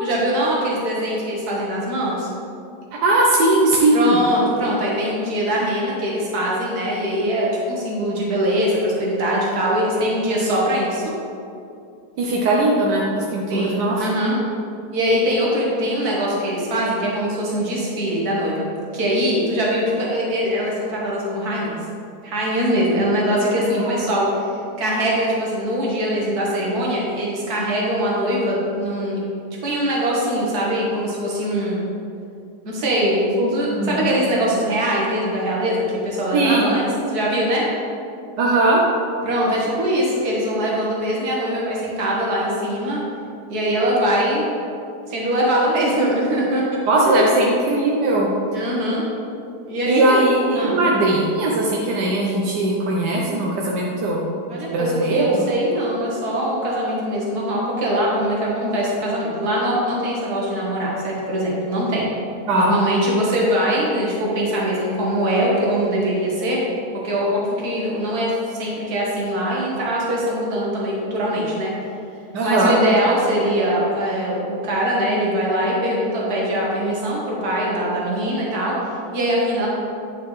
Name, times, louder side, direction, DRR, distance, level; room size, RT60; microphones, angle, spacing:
voice 1, 0.0-2.3 3.9-11.1 13.5-14.4 14.9-18.7 18.9-21.8 22.2-24.5 24.8-29.2 29.6-31.8 32.6-37.7 39.2-43.0 43.5-44.5 45.1-47.3 48.5-49.0 49.7-50.3 50.6-50.8 54.5-62.1 62.5-66.6 67.0-71.7 72.4-78.8 79.1-79.7, equal, 70° right, -4 dB, 2.0 m, -22 dB
voice 2, 3.0-4.2 12.2-14.0 19.9-20.0 23.9-24.0 33.4-34.0 36.3-36.7 38.4-38.8 46.9-48.4 49.9-54.2 54.7-55.5 62.5-62.7 72.3-72.7, right 2 dB, 90° right, -3 dB, 1.4 m, -19 dB
9.7 x 5.5 x 3.2 m, 2.6 s
omnidirectional pair, 1.7 m